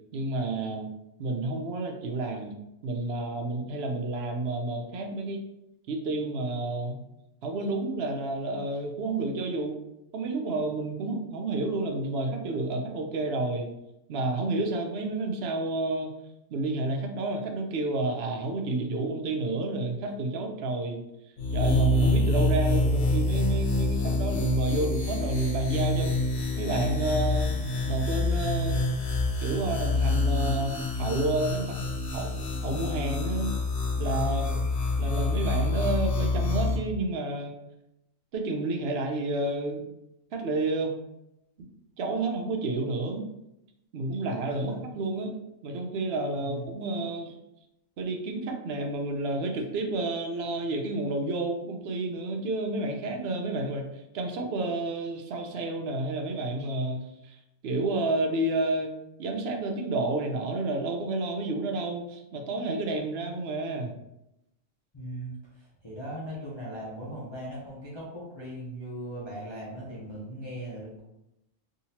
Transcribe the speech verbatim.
nhưng mà mình không có là chịu làm. Mình ờ, mình hay là mình làm mà, mà khác mấy cái chỉ tiêu mà không có đúng là, là, là cũng không được. Cho dù có mấy lúc mà mình cũng không, không hiểu luôn, là mình mời khách vô được, ở khách ok rồi, mà không hiểu sao mấy mấy năm sau ờ, mình liên hệ lại khách đó, là khách đó kêu ờ, à không có chịu dịch vụ công ty nữa, rồi khách từ chối trời. Trời, mà mình không biết từ đâu ra luôn, trong khi mấy mấy mấy cái khách đó là mình mời vô được hết rồi, rồi bàn giao cho mấy bạn ờ, mà bên ờ, kiểu ờ, đồng hành ờ, hậu ờ, hậu hậu mua hàng đó, là là là mấy bạn đó phải chăm hết chứ. Nhưng mà tới chừng mình liên hệ lại thì ờ, khách lại ờ, chối hết, không có chịu nữa. Mình cũng lạ rồi, mất khách luôn á. Mà trong khi là là cũng ờ, phải đi kiếm khách nè, mà mình là phải trực tiếp ờ, lo về cái nguồn đầu vô của công ty nữa chứ. Mấy bạn khác ờ, mấy bạn mà chăm sóc ờ, sau sale nè, hay là mấy bạn mà kiểu ờ, đi ờ, giám sát ờ, tiến độ này nọ đó, là đâu có phải lo mấy vụ đó đâu, mà tối ngày cứ đè mình ra không à. Ừm, thì đó, nói chung là làm mỗi phòng ban nó có một cái góc khuất riêng, như bạn làm á thì mình cũng nghe rồi,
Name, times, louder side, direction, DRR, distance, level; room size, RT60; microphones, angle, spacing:
voice 1, 0.1-0.9 1.2-2.5 2.8-5.4 5.9-7.0 7.4-9.8 10.1-13.7 14.1-16.1 16.5-21.0 21.5-26.2 26.6-27.5 27.9-28.9 29.4-31.8 32.1-32.3 32.6-33.6 34.0-34.6 35.0-37.5 38.3-39.8 40.3-41.0 42.0-43.2 43.9-45.3 45.6-47.4 48.0-53.9 54.1-57.4 57.6-58.9 59.2-63.9, right 2 dB, 60° right, 3 dB, 0.7 m, -30 dB
Oscillating saw, 21.4-36.7, left 2 dB, 70° left, 1.2 m, -27 dB
voice 2, 34.2-34.6 44.5-44.8 46.4-46.7 64.9-65.3 65.8-71.0, equal, 25° left, -7 dB, 0.7 m, -38 dB
3.7 x 2.8 x 2.8 m, 0.86 s
omnidirectional pair, 1.4 m